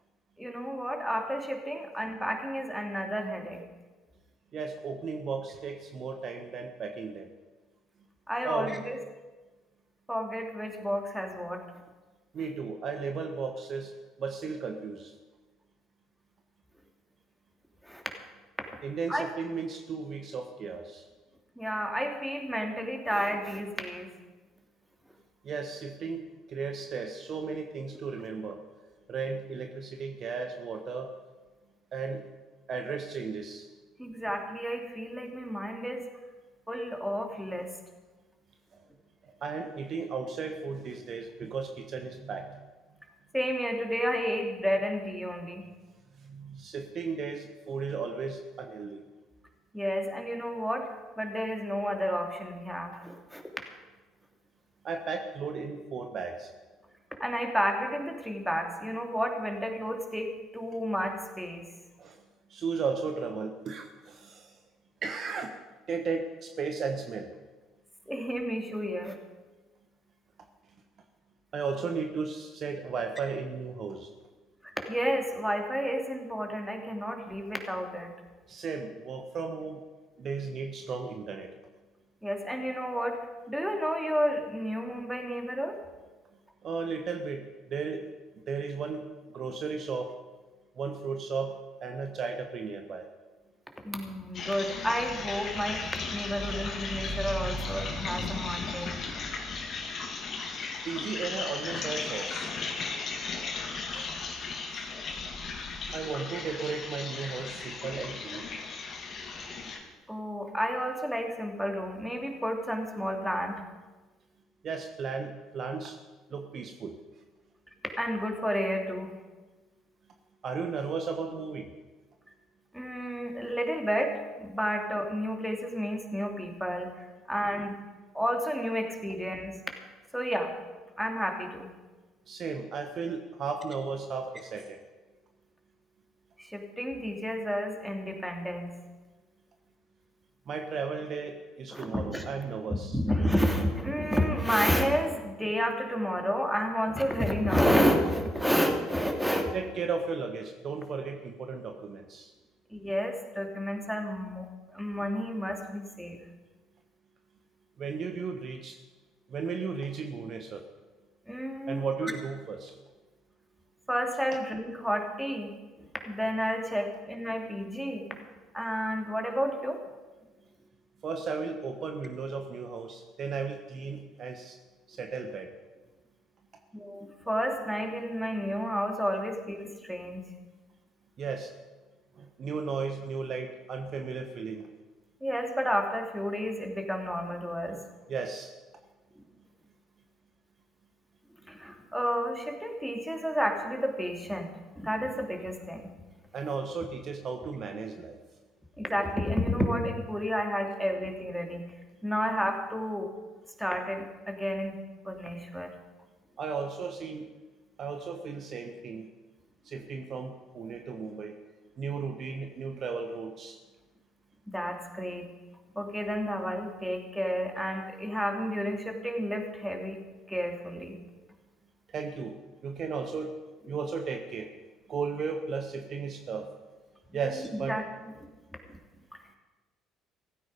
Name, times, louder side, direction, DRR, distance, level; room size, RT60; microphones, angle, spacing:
voice 1, 0.4-3.7 8.3-9.0 10.1-11.7 17.8-18.0 19.1-19.3 21.6-24.1 34.0-36.1 36.7-37.7 43.3-45.6 49.7-53.4 57.2-61.7 68.1-69.2 74.6-78.1 82.2-85.8 93.8-98.9 110.1-113.6 118.0-119.2 122.7-126.9 127.3-127.8 128.1-129.5 130.1-130.5 131.0-131.7 136.4-138.8 141.7-142.3 142.7-149.5 152.7-156.2 161.3-162.1 163.9-165.6 166.1-168.1 168.5-169.8 176.7-180.3 185.2-187.8 191.5-195.9 198.8-201.7 202.0-203.1 203.6-205.7 214.5-215.3 215.7-220.0 220.3-221.0 227.5-227.8 228.7-228.8, equal, 5° right, 3 dB, 3.1 m, -31 dB
voice 2, 4.5-7.3 8.4-8.8 12.3-13.9 14.2-15.2 18.8-21.1 25.4-26.2 26.5-28.6 29.1-31.1 31.9-32.3 32.7-33.7 38.7-38.8 39.2-42.7 46.1-49.0 54.8-56.5 62.0-62.2 62.5-64.6 65.0-65.5 65.9-67.3 71.5-74.1 78.5-79.8 80.2-81.5 86.6-88.1 88.5-89.0 89.3-90.2 90.8-93.1 100.8-102.5 103.9-104.8 105.9-108.5 114.6-116.0 116.3-117.0 120.4-121.7 132.3-134.8 140.5-143.0 149.5-152.3 157.8-158.8 159.3-160.6 161.7-162.8 171.0-174.6 174.9-175.5 181.2-181.5 182.2-184.7 188.1-188.5 196.3-198.2 206.4-207.3 207.8-209.1 209.6-211.4 211.8-213.6 221.9-222.3 222.6-223.3 223.7-224.5 224.9-226.5 227.1-227.8, right 5 dB, 45° right, 5 dB, 1.3 m, -35 dB
sound 1, 94.3-109.8, left 3 dB, 40° left, 3.0 m, -36 dB
17.5 x 15.0 x 5.2 m, 1.2 s
figure-of-eight pair, 55°, 0 cm